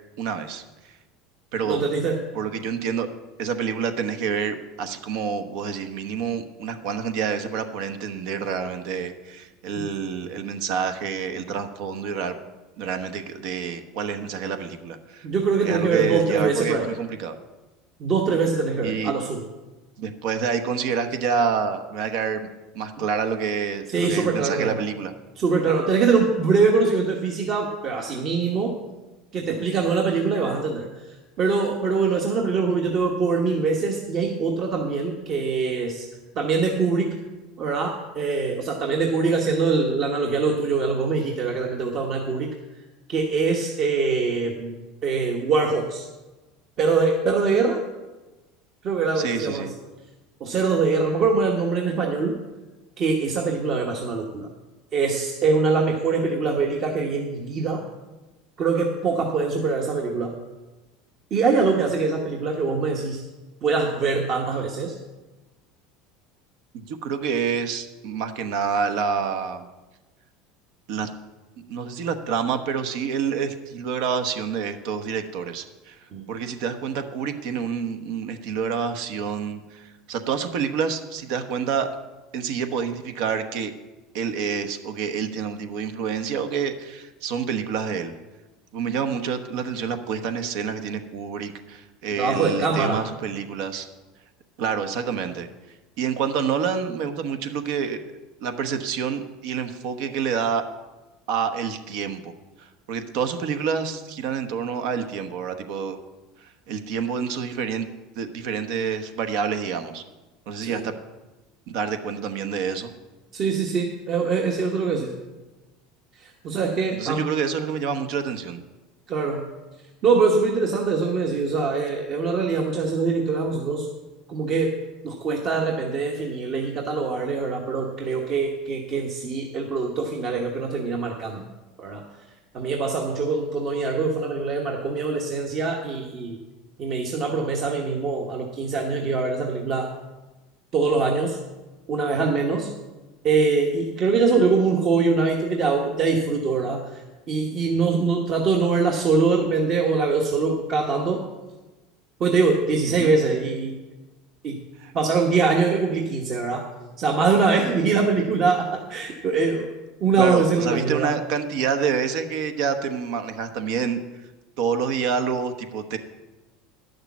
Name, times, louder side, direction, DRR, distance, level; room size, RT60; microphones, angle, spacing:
voice 1, 0.2-1.0 1.5-1.8 2.3-3.1 3.4-12.4 12.8-15.3 15.6-17.4 18.8-19.1 20.0-22.5 22.7-25.1 49.2-49.7 66.7-69.7 70.9-71.1 71.7-76.0 76.3-81.9 82.3-83.7 84.1-88.1 88.7-93.9 94.6-95.5 96.0-98.0 98.4-100.6 101.3-102.3 102.6-106.0 106.4-107.9 108.2-110.0 110.5-110.9 111.7-112.9 116.9-118.6 153.0-153.1 154.8-154.9 160.2-164.0 164.6-166.0, right 6 dB, 70° right, 8 dB, 1.0 m, -28 dB
voice 2, 1.6-2.2 9.8-9.9 15.2-16.9 18.0-19.4 23.9-24.8 25.4-28.8 29.3-30.9 31.4-36.0 36.3-37.2 37.6-42.5 43.1-44.7 45.0-46.1 46.8-47.8 48.8-49.7 50.4-52.4 53.0-54.5 54.9-57.8 58.6-60.3 61.3-63.2 63.6-64.9 76.1-76.2 92.2-93.0 110.6-110.8 113.3-115.1 116.2-117.3 119.1-119.4 120.0-123.9 124.3-124.8 125.0-131.5 131.8-132.0 132.5-136.4 136.8-139.9 140.7-141.4 141.9-142.7 143.2-151.2 152.2-153.7 154.4-154.6 154.9-156.7 157.0-159.7 160.0-161.1, right 4 dB, 45° right, 1 dB, 1.1 m, -23 dB
10.5 x 6.6 x 7.2 m, 1.1 s
supercardioid pair, 115°, 0 cm